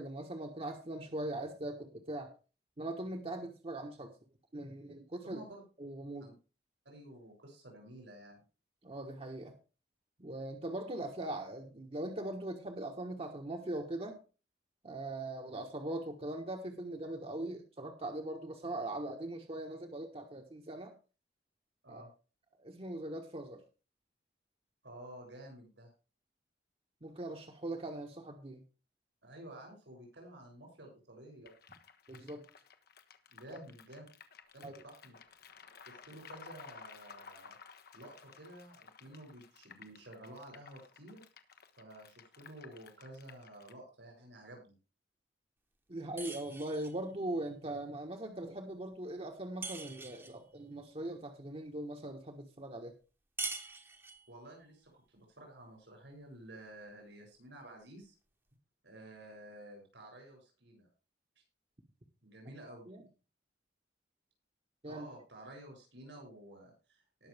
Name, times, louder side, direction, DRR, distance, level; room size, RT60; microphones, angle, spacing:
voice 1, 0.0-2.3 2.8-4.1 4.5-5.4 5.8-6.3 8.8-9.5 10.2-14.2 14.8-20.9 21.9-22.0 22.6-23.6 27.0-28.6 32.1-32.4 34.6-34.7 45.9-52.9 62.9-63.0 64.8-65.1, right 1 dB, 35° right, 3 dB, 1.4 m, -40 dB
voice 2, 5.2-5.6 6.2-6.3 6.8-8.4 21.8-22.1 24.8-25.9 29.2-31.5 33.3-34.1 34.5-35.2 35.9-37.6 37.9-41.2 41.8-44.7 54.3-58.1 58.8-60.9 62.2-62.9 64.9-67.3, right 1 dB, 85° right, 2 dB, 7.4 m, -52 dB
sound 1, 31.5-43.7, left 6 dB, 60° left, 1.3 m, -55 dB
sound 2, 46.2-47.0 49.6-50.4 53.4-54.3, right 3 dB, 15° right, 1.2 m, -42 dB
19.0 x 6.4 x 3.5 m, 0.33 s
head